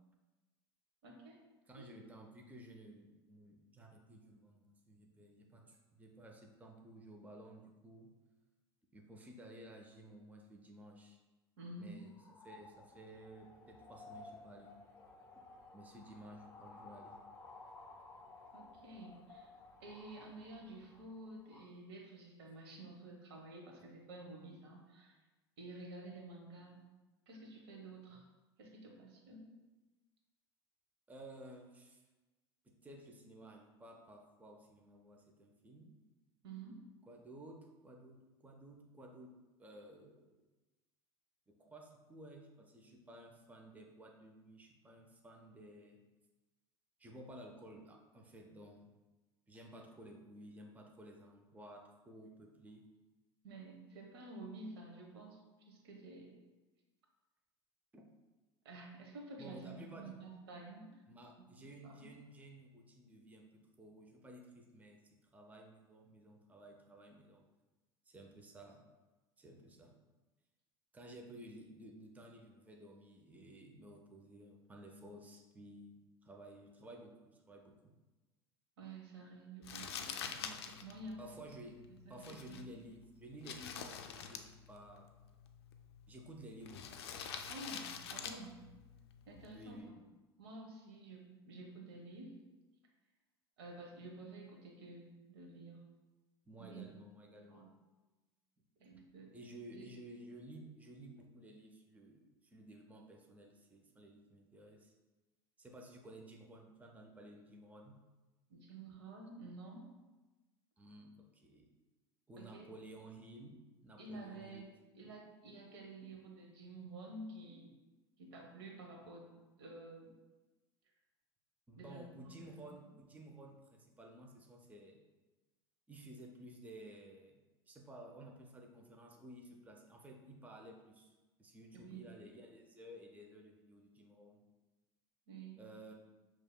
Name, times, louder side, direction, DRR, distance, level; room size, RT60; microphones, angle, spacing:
voice 1, 1.0-1.4 1.7-1.9 11.6-12.0 18.5-19.5 19.8-25.2 25.6-26.8 27.3-28.2 28.6-29.5 36.4-36.9 53.4-56.3 58.6-61.0 61.4-61.5 61.8-62.1 78.8-81.2 81.9-82.6 87.5-88.6 89.3-89.9 90.4-92.4 93.6-95.8 96.6-96.9 97.5-97.7 98.8-99.4 99.7-100.0 108.5-109.8 112.4-112.7 114.0-114.7 114.9-117.7 118.2-120.1 121.7-122.5 122.8-122.9 131.7-132.0 135.3-135.6, right 2 dB, 70° right, 0 dB, 1.0 m, -51 dB
voice 2, 1.7-8.1 8.9-11.2 11.8-12.2 12.4-14.7 15.7-17.2 31.1-32.0 32.6-36.0 37.0-39.3 39.6-40.3 41.5-46.0 47.0-49.0 49.5-52.9 57.9-58.0 59.4-60.1 61.1-65.0 65.3-67.4 68.1-68.8 69.4-69.9 70.9-77.9 81.2-85.1 86.1-87.0 87.3-87.4 89.5-90.0 96.5-97.7 99.3-104.9 105.6-108.0 110.8-111.7 112.3-114.7 116.0-116.1 121.7-125.0 125.9-134.4 135.6-135.9, right 1 dB, 10° right, 1 dB, 0.6 m, -54 dB
sound 1, 12.0-21.7, left 3 dB, 25° left, 1.2 m, -56 dB
Crumpling crinkling, 79.6-89.8, left 7 dB, 75° left, 0.4 m, -48 dB
6.3 x 2.9 x 2.2 m, 1.2 s
hypercardioid pair, 75°, 14 cm